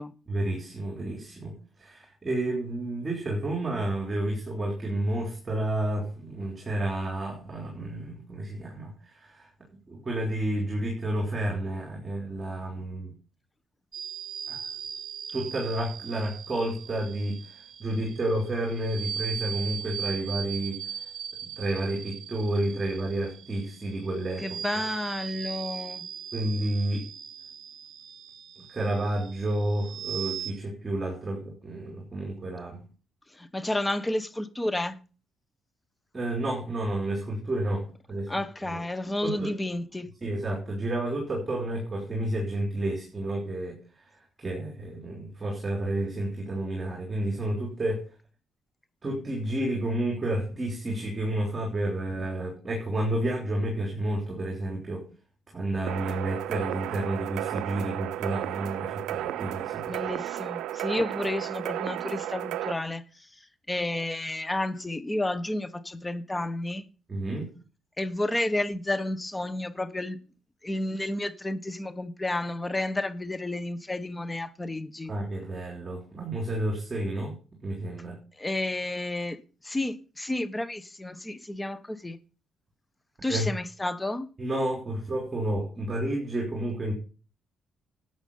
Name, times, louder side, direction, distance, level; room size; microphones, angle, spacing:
voice 1, 0.3-13.1 14.5-14.7 15.3-20.8 21.4-24.6 26.3-27.1 28.6-32.8 36.1-38.3 38.6-38.8 39.2-39.6 40.2-43.8 44.4-48.0 49.0-55.1 55.5-60.0 67.1-67.5 75.1-77.3 77.6-78.2 83.3-83.5 84.4-86.9, right 1 dB, 30° right, 3.5 m, -30 dB
sound 1, 13.9-30.5, right 8 dB, 65° right, 1.1 m, -39 dB
voice 2, 24.4-26.0 33.4-35.0 38.3-40.1 59.9-63.0 63.7-66.8 68.0-70.2 70.6-75.1 78.4-79.4 79.6-82.2 83.2-84.3, left 1 dB, 15° left, 1.2 m, -31 dB
sound 2, 55.9-62.7, right 13 dB, 90° right, 0.6 m, -33 dB
12.0 x 8.2 x 5.5 m
cardioid pair, 90°, 0 cm